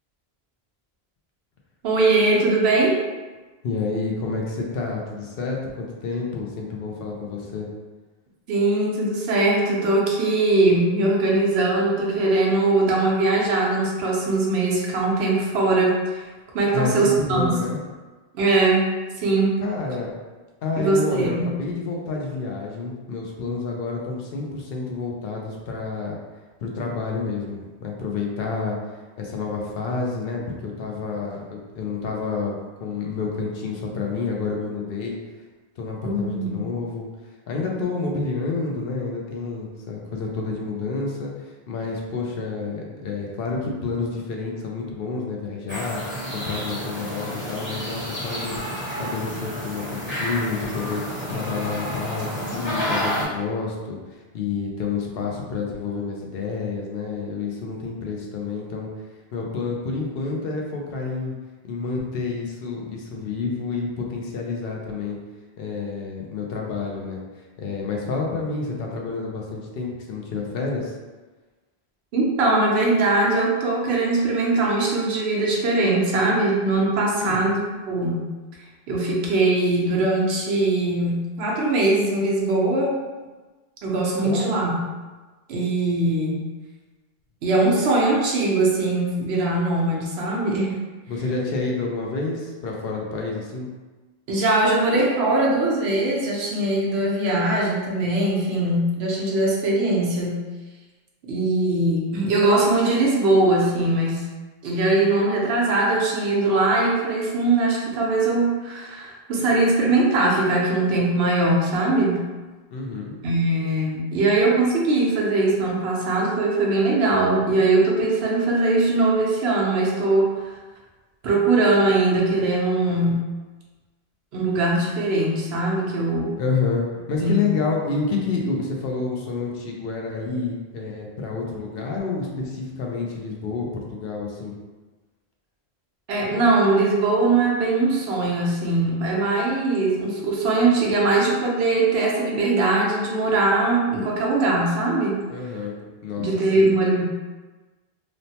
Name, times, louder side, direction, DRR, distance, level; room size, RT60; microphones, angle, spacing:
voice 1, 1.8-3.0 8.5-16.3 16.5-17.5 18.3-19.6 20.8-21.5 36.0-36.6 72.1-77.6 77.9-78.3 78.9-83.0 83.8-84.7 85.5-86.5 87.4-90.8 94.3-100.4 101.3-104.3 104.6-112.2 113.2-120.6 121.2-123.3 124.3-126.3 127.2-127.5 136.1-145.2 146.2-147.0, right 2 dB, 80° right, -3 dB, 0.9 m, -21 dB
voice 2, 3.6-7.7 16.7-17.8 19.6-20.2 20.6-26.2 26.6-35.2 35.8-37.1 37.5-46.0 46.3-48.6 49.0-54.0 54.3-58.9 59.3-61.3 61.6-65.2 65.6-67.2 67.6-70.9 77.2-77.4 84.2-84.8 91.1-93.7 112.7-113.1 126.3-134.5 145.3-145.7 146.0-146.7, left 4 dB, 70° left, -1 dB, 0.7 m, -29 dB
sound 1, 45.7-53.3, equal, 10° left, 0.8 m, -30 dB
3.1 x 2.0 x 2.7 m, 1.3 s
omnidirectional pair, 1.1 m